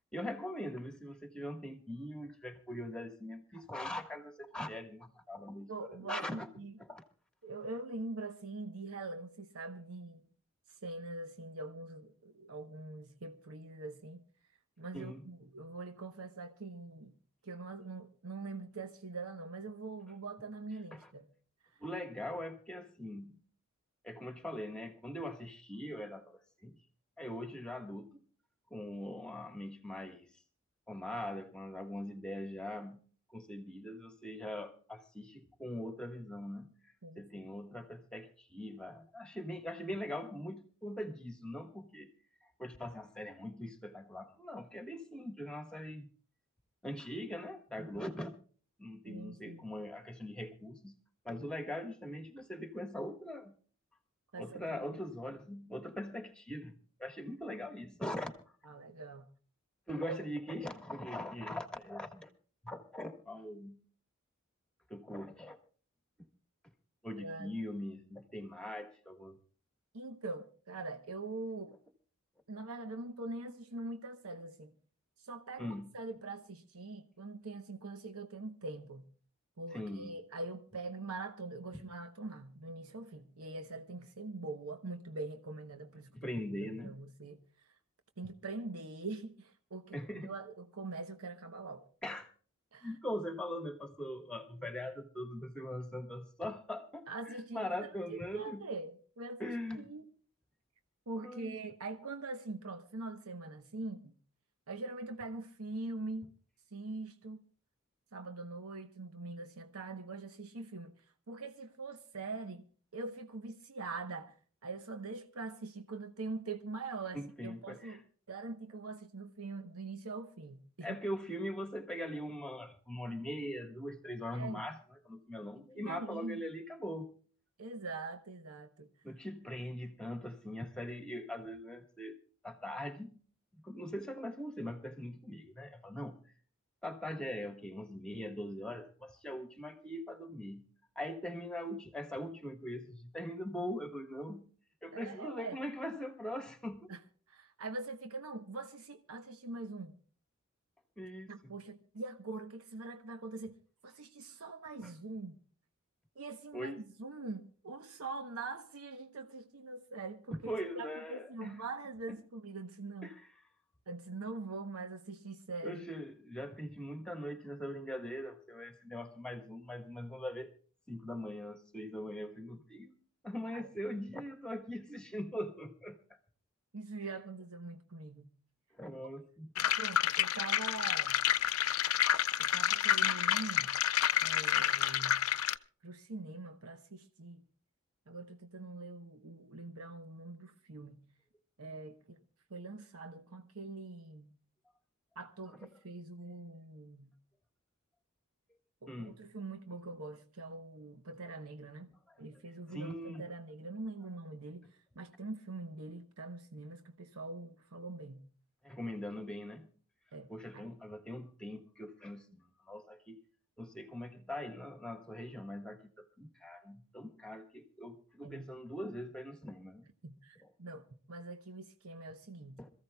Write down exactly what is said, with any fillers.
Eu recomendo, viu? Se você tiver um tempinho, tiver curiosidade assim mesmo, principalmente a Casa das Sete Mulheres, né? Que fala da Vou, história vou dela. assistir. Eu, eu lembro, assim, de relances, sabe? De cenas, assim, de alguns, alguns reprises, assim. Mas eu, Sim. eu vou lhe confessar que, que eu não, não, não lembro de ter assistido ela, não. Mas eu vou, vou botar na minha lista. O legal é porque, assim, é como eu te falei, né? Quando eu assisti, eu era adolescente. Aí hoje, já adulto, com a mente mais formada, com algumas ideias já concebidas, você já assiste com outra visão, né? Você tem outra perspectiva. Achei bem, achei bem legal muito por conta disso. Não porque vou te fazer uma série muito espetacular. Não, porque é bem simples. É uma série antiga, né? Da Globo. Não tem, não Sim, sei sim. como é a questão de recursos. Mas o legal é justamente você ver com essa outra, Com essa outra, visão. outros olhos, né? Outra perspectiva. Eu achei muito legal isso. Ah, legal. Tu gosta de que tipo de, de série, assim? Qual tu curte? Ou de Ah, filmes, temática, alguma... então, cara, eu. Na verdade, eu não tô nem assistindo muitas séries, assim. Só pego uma Hum, série pra assistir quando tem, assim, quando eu sei que eu tenho tempo. Porque sim. aí eu pego e maratona. Eu gosto de maratonar, do início ao fim. E aí a série tem que ser boa, muito bem recomendada, por isso que eu tô Prender, perguntando pra né? você. Tem que prender, porque quando eu, eu começo, eu quero acabar logo. Como você falou, né? Passou ah, o feriado todo da Semana Santa só Assistir, sabe o maratonando. quê? Fui assistir. Porque aí quando assim, pronto, final de semana assim, aí geralmente eu pego um filme, assisto, sábado à noite, no domingo assim à tarde, eu gosto de assistir filme. Porque se for série, eu fico viciada. Aí eu só deixo pra assistir quando eu tenho um tempo maior, assim, Um que eu tempo. posso garantir que eu vou assistir do filme do início ao fim. É porque o filme você pega ali uma, uma hora e meia, duas, três horas no É, máximo, né? Quando o filme é longo, e mata logo ele finalizo. ali e acabou. Exato, exato. Não te prende tanto assim. A série, eu- às vezes, né? Você tá tarde. Não sei se isso acontece com você, mas acontece muito comigo, né? Eu falo, não, tá tarde é o quê? onze e meia, doze horas. Vou assistir a última aqui pra dormir. Aí termina a ulti- essa última que eu ia assistir, termina boa. Eu falei, não, eu preciso ver como É. é que vai ser o próximo. Aí você fica, não, vou assistir, assistir mais um. Ah, Isso. poxa, e agora? O que que será que vai acontecer? Vou assistir só mais um. E esse Pois, mais um, o sol nasce e a gente assistindo a série. Porque isso pois já é. aconteceu várias vezes comigo. Eu disse, não. Eu disse, não vou mais assistir série. Poxa, já perdi muita noite nessa brincadeira. Você vai esse negócio de mais um, mais um, mais um, vai ver cinco da manhã, seis da manhã. Eu falei, meu Deus, amanheceu o dia e eu tô aqui assistindo. Isso já aconteceu muito comigo. Nossa. Pronto, eu tava, eu tava querendo ir é, pro cinema pra assistir. Agora eu tô tentando ler o, o- lembrar o nome do filme. É, que foi lançado com aquele ator que fez o outro Hum, filme muito bom que eu gosto, que é o Pantera Negra, né? Ele fez o vilão do Pantera sim, Negra. Eu não lembro o nome dele, mas tem um filme dele que tá nos cinemas que o pessoal falou bem. recomendando bem, né? É, Poxa, tem aí, um, agora tem um tempo que eu fui no cinema. Nossa, aqui, não sei como é que tá aí na, na sua região, mas aqui tá tão caro, tão caro que eu fico é, pensando duas vezes pra ir no cinema, né? não, mas aqui o esquema é o seguinte.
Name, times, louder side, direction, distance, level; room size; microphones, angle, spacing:
voice 1, 0.1-5.7 6.0-6.5 6.9-7.0 14.9-15.3 20.9-21.0 21.8-23.4 24.0-26.7 27.2-28.2 28.7-30.3 30.9-33.0 33.3-36.7 37.1-42.1 42.6-46.1 46.8-48.4 48.8-51.0 51.2-53.5 54.4-56.7 57.0-58.3 59.9-62.3 62.6-63.8 64.9-65.6 67.0-69.4 75.6-75.9 79.7-80.2 86.1-87.0 89.9-90.3 92.0-92.3 92.8-98.7 99.4-99.9 101.2-101.5 117.1-118.0 120.8-124.8 125.0-127.1 129.0-132.2 132.4-133.2 133.6-136.2 136.8-140.7 140.9-144.5 144.8-146.9 151.0-151.3 154.8-154.9 156.5-156.8 160.3-161.5 163.0-163.3 165.6-170.5 170.9-172.9 173.2-176.0 178.7-179.6 198.9-199.2 202.1-202.2 202.7-203.3 208.6-209.7 210.3-212.4 212.7-213.2 213.6-219.9 220.4-220.5 222.6-222.7, left 1 dB, 5° left, 1.5 m, -42 dB
voice 2, 5.7-6.7 7.4-10.2 10.7-14.2 14.8-17.1 17.4-21.3 37.0-37.5 49.0-49.7 54.3-55.0 58.7-59.3 60.1-60.2 67.2-67.5 69.9-71.8 72.5-74.7 75.2-79.1 79.6-87.8 88.2-91.9 92.7-92.9 97.1-100.0 101.1-104.2 104.7-106.3 106.7-107.4 108.1-112.6 112.9-114.4 114.6-118.0 118.3-121.0 124.3-124.6 125.6-126.4 127.6-128.9 144.9-145.6 146.9-147.0 147.3-150.0 151.3-153.5 153.8-155.4 156.2-163.1 163.9-165.8 173.5-173.8 176.7-178.3 179.6-181.2 182.4-183.7 184.2-185.2 185.8-187.4 188.1-191.0 191.6-192.2 192.5-194.3 195.2-197.1 198.8-201.9 202.2-208.2 210.1-210.7 218.2-218.5 220.0-222.6, right 3 dB, 85° right, 1.0 m, -43 dB
sound 1, 179.6-185.6, left 10 dB, 80° left, 0.6 m, -29 dB
26.5 x 15.0 x 2.3 m
head